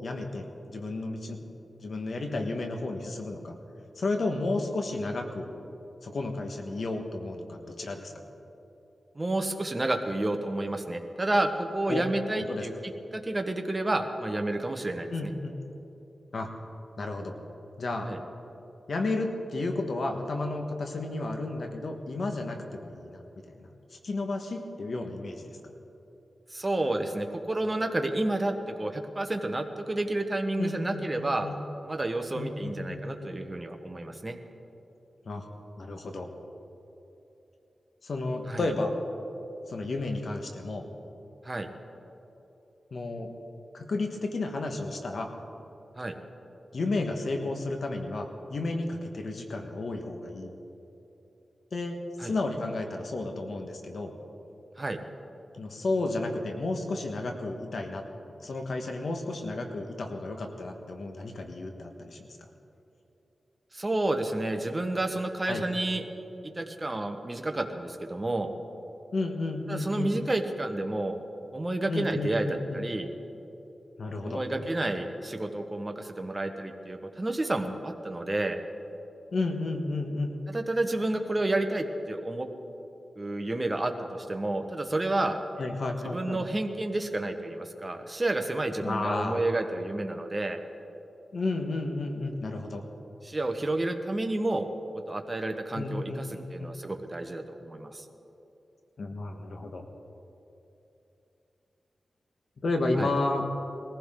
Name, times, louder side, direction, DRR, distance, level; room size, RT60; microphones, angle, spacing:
voice 1, 0.0-1.4 1.8-3.5 3.9-5.5 6.0-8.1 11.9-12.1 12.4-12.7 15.1-15.6 16.3-16.5 17.0-17.4 17.8-18.1 18.9-23.7 24.0-25.7 30.6-31.6 32.3-33.3 35.2-35.4 35.8-36.3 38.0-38.9 39.7-40.8 42.9-43.3 43.7-45.3 46.7-50.5 51.7-54.1 55.5-58.0 58.4-62.3 65.5-65.6 69.1-70.1 71.9-72.8 74.0-74.4 79.3-80.3 85.6-86.4 88.8-89.4 91.3-92.8 95.7-96.7 99.0-99.8 102.6-103.4, left 2 dB, 70° left, 4 dB, 1.5 m, -32 dB
voice 2, 9.1-12.7 13.1-15.1 18.0-18.2 26.5-31.5 31.8-34.4 38.5-38.7 41.4-41.7 46.0-46.1 52.2-52.3 54.8-55.0 63.7-66.0 66.4-68.5 69.7-71.2 71.5-72.5 72.7-73.1 74.2-78.6 80.5-82.5 83.2-85.4 86.0-90.6 93.2-94.7 95.1-98.0 103.0-103.1, right 2 dB, 25° right, 5 dB, 1.3 m, -30 dB
21.0 x 15.0 x 3.8 m, 3.0 s
cardioid pair, 60°, 0 cm